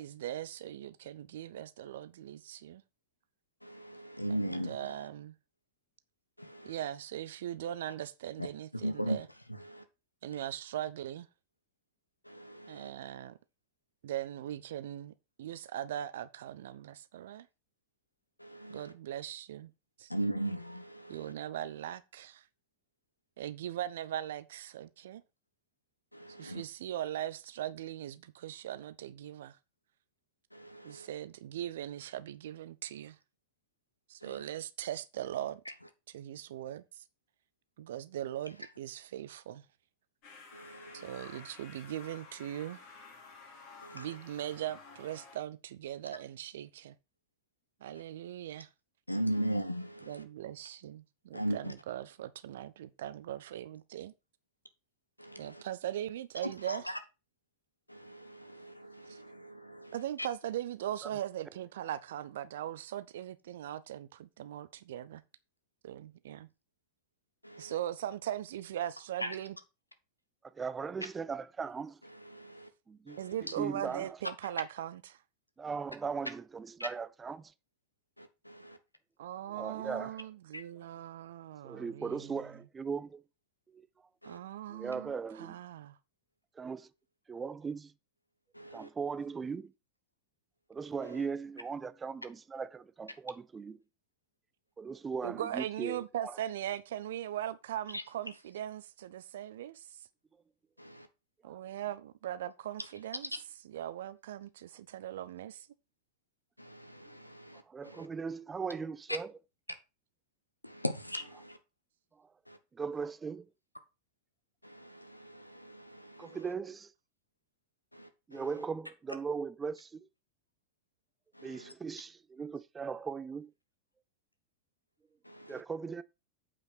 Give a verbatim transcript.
is there, so you can give as the Lord leads you. Amen. And um, yeah, so if you don't understand anything there and you are struggling, uh, then we can use other account numbers, all right? God bless you. Amen. You will never lack. A giver never lacks, okay? So if you see your life struggling, it's because you are not a giver. He said, give and it shall be given to you. So let's test the Lord to his words, because the Lord is faithful. So it will be given to you. Big measure, pressed down together and shaken. Hallelujah. Amen. God bless you. We thank God for tonight. We thank God for everything. Yeah, Pastor David, are you there? I think Pastor David also has a PayPal account, but I will sort everything out and put them all together. So, yeah. So sometimes if you are struggling... Okay, I've already set an account. Is it over the PayPal account? No, that one is the domiciliary account. Oh, uh, yeah. Glory. So for those who are in Europe, oh, we have um, accounts. If you want it, I can forward it to you. For those who are here, if you want the account, domiciliary account, they can forward it to you. For those who are got a new person here, can we welcome Confidence to the service? We have Brother Confidence. You are welcome to Citadel of Mercy. Brother Confidence, how are you, sir? God bless you. Confidence, you are welcome. The Lord will bless you. May his face begin to shine upon you. You are confident.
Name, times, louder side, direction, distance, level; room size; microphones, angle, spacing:
voice 1, 0.0-2.8 4.3-5.3 6.6-9.3 10.2-11.3 12.7-13.4 14.0-15.1 15.4-17.5 18.7-19.7 20.0-20.3 21.1-22.4 23.4-25.2 26.4-29.6 30.8-33.2 34.1-35.6 36.1-37.0 37.8-39.7 40.9-42.8 43.9-46.9 47.8-48.7 50.0-54.1 55.4-56.8 59.1-59.2 59.9-65.2 65.8-66.5 67.6-69.6 73.2-75.2 79.2-82.7 84.2-86.0 95.2-100.1 101.4-103.3 103.6-105.7, right 11 dB, 60° right, 0.8 m, -40 dB
voice 2, 3.6-4.9 6.4-6.7 8.7-9.2 9.6-9.8 12.2-12.9 18.4-18.9 20.1-21.3 26.1-26.6 30.5-31.1 34.2-34.4 40.5-41.1 43.8-44.1 49.1-50.2 51.3-51.7 55.2-55.6 56.4-57.0 57.9-59.9 67.4-67.7 69.2-69.3 72.1-72.7 73.1-73.3 76.8-76.9 78.2-78.8 84.2-84.4 88.5-88.9 91.0-91.2 97.9-98.0 100.8-101.1 106.6-108.1 109.1-109.2 110.6-111.6 112.5-112.6 114.6-116.4 117.9-118.5 121.3-121.7 125.2-125.6, right 1 dB, 85° left, 1.2 m, -39 dB
sound 1, 40.2-45.4, left 4 dB, 45° left, 3.3 m, -52 dB
voice 3, 70.6-72.0 72.9-73.2 73.6-74.1 75.6-77.5 79.5-80.1 81.6-83.2 84.7-85.6 86.6-86.9 87.3-87.9 88.7-89.7 90.7-93.8 94.8-96.3 107.7-109.3 112.8-113.4 116.2-116.9 118.3-120.0 121.4-123.5 125.5-126.0, right 5 dB, 15° right, 0.5 m, -38 dB
8.7 x 5.0 x 5.8 m
figure-of-eight pair, 90°, 0 cm